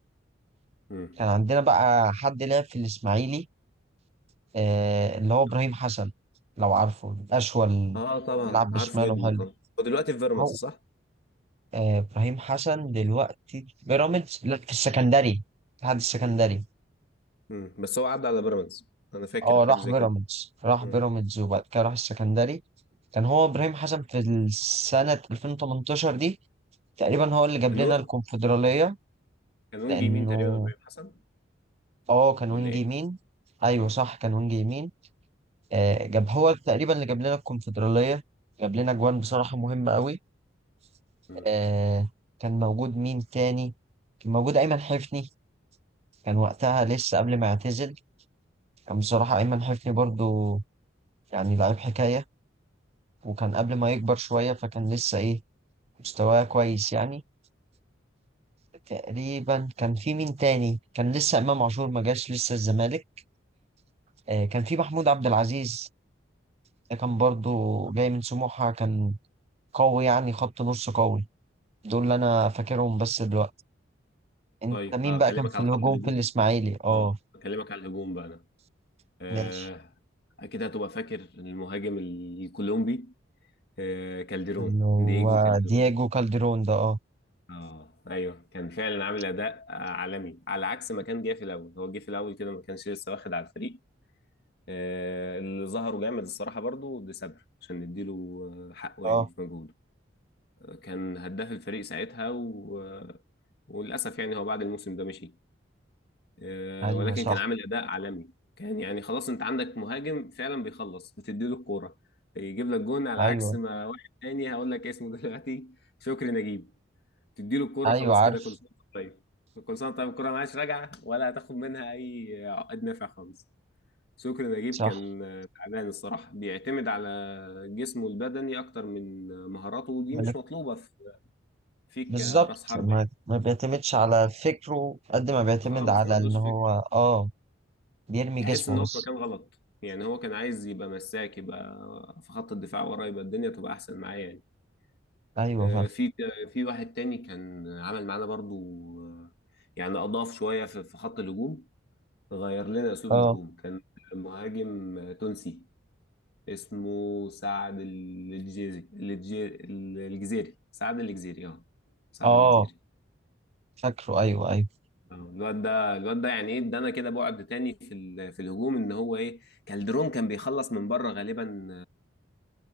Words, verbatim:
مم. كان عندنا بقى حد لعب في الإسماعيلي، آه اللي هو إبراهيم حسن، لو عارفه الأشول، اه طبعا بيلعب عارفه بشماله ابنه حلو. طبعا، ودلوقتي في بيراميدز هو صح؟ آه إبراهيم حسن دلوقتي بيراميدز، لا في السكندري، الاتحاد السكندري. مم. بس هو عدى على بيراميدز، انا فاكر اه حاجه راح زي كده. بيراميدز، راح مم. بيراميدز وبعد كده راح السكندري. كان هو إبراهيم حسن في السنة ألفين وتمنتاشر دي تقريبا هو اللي جاب كان لنا هو الكونفدرالية. كان وينج يمين تقريبا لأنه ابراهيم حسن. اه كان ولا وينج ايه؟ يمين. ايوه صح كان وينج يمين. آه جاب هو تقريبا اللي جاب لنا الكونفدرالية، جاب لنا جوان بصراحة مهمة قوي. مم. آه كان موجود مين تاني؟ كان موجود أيمن حفني، كان وقتها لسه قبل ما يعتزل. كان بصراحة أيمن حفني برضو يعني لعيب حكاية، وكان قبل ما يكبر شوية فكان لسه إيه مستواه كويس يعني. تقريبا كان في مين تاني؟ كان لسه إمام عاشور ما جاش لسه الزمالك. آه كان في محمود عبد العزيز، ده كان برضو جاي من سموحة، كان قوي يعني خط نص قوي. دول اللي انا فاكرهم بس دلوقتي. انت طيب مين بقى كان اكلمك في على خط الهجوم في الهجوم. الاسماعيلي؟ اه اه اكلمك على الهجوم بقى انا. ماشي. آه اكيد هتبقى فاكر المهاجم الكولومبي، آه اللي كالديرون، دييجو هو كالديرون. دييجو كالديرون ده اه. اه ايوه، كان فعلا عامل اداء آه، عالمي، على عكس ما كان جه في الاول. هو جه في الاول كده ما كانش لسه واخد على الفريق. آه اللي ظهروا جامد الصراحه برضو دي صبر، عشان نديله آه، حقه يعني اه في مجهوده. آه، كان هداف الفريق ساعتها و... آه، وللاسف يعني هو بعد الموسم ده مشي. آه، ايوه ولكن كان صح. عامل اداء عالمي. كان يعني خلاص انت عندك مهاجم فعلا بيخلص، بتديله الكوره يجيب لك جون، على عكس ايوه ما واحد تاني هقول لك اسمه دلوقتي، شكري نجيب. تديله الكوره ايوه خلاص كده، كل عارف. سنه وأنت طيب. كل سنه وأنت طيب، الكوره معاش راجعه ولا هتاخد منها اي عقد نافع خالص. شكري نجيب صح. كان آه، تعبان الصراحه، بيعتمد على جسمه البدني اكتر من مهاراته، ودي مش مطلوبه في فيك كراس بالظبط، حربه ما, يعني. ما بيعتمدش على فكره قد ما اه بيعتمد ما على ان فرضوش هو فكره. اه بيرمي تحس ان جسمه هو في بس. مكان غلط يعني، هو كان عايز يبقى مساك، يبقى في خط الدفاع ورا، يبقى الدنيا تبقى احسن معاه يعني. ايوه آه، فاهم. في في واحد تاني كان عمل معانا برضو، آه، يعني اضاف شويه في في خط الهجوم، غير لنا اسلوب اه الهجوم. كان مهاجم تونسي اسمه سعد الجزيري، الجزيري الجزيري سعد الجزيري اه سعد اه الجزيري. فاكره ايوه ايوه. آه، الواد ده الواد ده يعني ايه، ادانا كده بعد تاني في ال- في الهجوم، ان هو ايه، كالدرون كان بيخلص من بره غالبا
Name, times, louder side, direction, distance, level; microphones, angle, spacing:
voice 1, 1.2-3.5 4.5-6.1 6.6-8.0 8.5-9.4 10.4-10.5 11.7-15.4 15.8-16.6 19.4-22.6 23.1-26.4 27.0-29.0 29.9-30.7 32.1-33.2 33.6-34.9 35.7-38.2 38.6-40.2 41.4-42.1 42.4-43.7 44.2-45.3 46.2-48.0 48.9-50.6 51.3-52.2 53.2-55.4 56.0-57.2 58.9-63.0 64.3-65.9 66.9-69.2 69.7-71.3 71.8-73.5 74.6-77.2 79.3-79.7 84.6-87.0 99.0-99.3 106.8-107.4 113.2-113.6 117.8-118.4 124.8-124.9 130.1-130.3 132.1-137.3 138.1-139.0 145.4-145.9 153.1-153.4 162.2-162.7 163.8-164.7, right 3 dB, 35° right, 0.4 m, -25 dB
voice 2, 7.9-9.5 9.8-10.8 17.5-18.8 19.1-20.1 20.8-21.0 27.7-28.1 29.7-31.1 32.5-32.8 33.8-33.9 41.3-41.5 74.7-76.2 76.9-77.1 77.4-78.4 79.2-79.9 80.4-83.1 83.8-85.8 87.5-93.8 94.7-97.4 97.7-99.7 100.6-103.2 103.7-105.3 106.4-108.3 108.6-111.9 112.3-115.8 116.0-116.7 117.4-118.5 118.9-119.2 119.6-123.4 124.2-131.2 131.9-133.0 135.7-136.5 138.4-139.5 139.8-144.4 145.6-149.3 149.8-151.7 152.3-155.6 156.5-160.5 160.8-161.6 162.2-162.5 165.1-169.4 169.7-171.8, left 2 dB, 55° left, 2.3 m, -33 dB
head